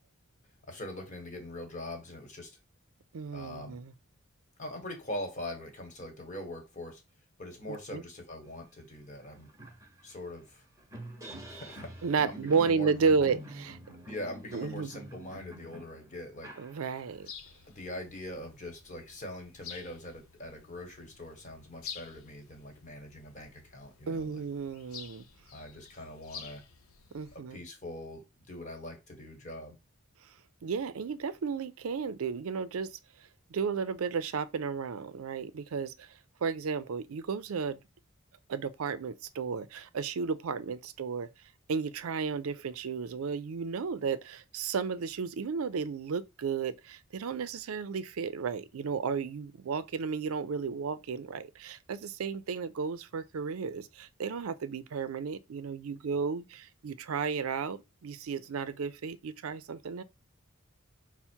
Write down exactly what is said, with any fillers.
I started looking into getting real jobs, and it was just, mm-hmm. um, I'm pretty qualified when it comes to like the real workforce, but it's more so just if I want to do that. I'm sort of not wanting to do it. Yeah, I'm becoming more simple-minded the older I get. Like, right. The idea of just like selling tomatoes at a at a grocery store sounds much better to me than like managing a bank account. You know, mm-hmm. like I just kind of want a mm-hmm. a peaceful, do what I like to do job. Yeah, and you definitely can do. You know, just do a little bit of shopping around, right? Because, for example, you go to a, a department store, a shoe department store, and you try on different shoes. Well, you know that some of the shoes, even though they look good, they don't necessarily fit right, you know, or you walk in them and you don't really walk in right. That's the same thing that goes for careers. They don't have to be permanent. You know, you go, you try it out, you see it's not a good fit, you try something else.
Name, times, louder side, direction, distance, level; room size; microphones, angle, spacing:
voice 1, 0.7-2.5 3.3-3.8 4.6-7.0 7.4-9.5 10.0-10.6 11.5-11.9 12.2-13.4 14.0-16.5 17.7-24.4 25.5-26.6 27.3-29.8, left 1 dB, 35° left, 1.2 m, -42 dB
voice 2, 3.1-3.9 7.7-8.0 12.0-13.7 14.5-14.9 16.6-17.3 24.1-25.2 27.1-27.6 30.6-32.9 33.5-36.1 36.4-37.8 38.5-41.3 41.7-60.0, right 5 dB, 80° right, 0.4 m, -33 dB
sound 1, 8.8-8.9 9.2-17.3, right 1 dB, 15° right, 0.9 m, -48 dB
sound 2, 17.1-27.4, left 7 dB, 75° left, 0.7 m, -50 dB
5.5 x 2.1 x 4.4 m
head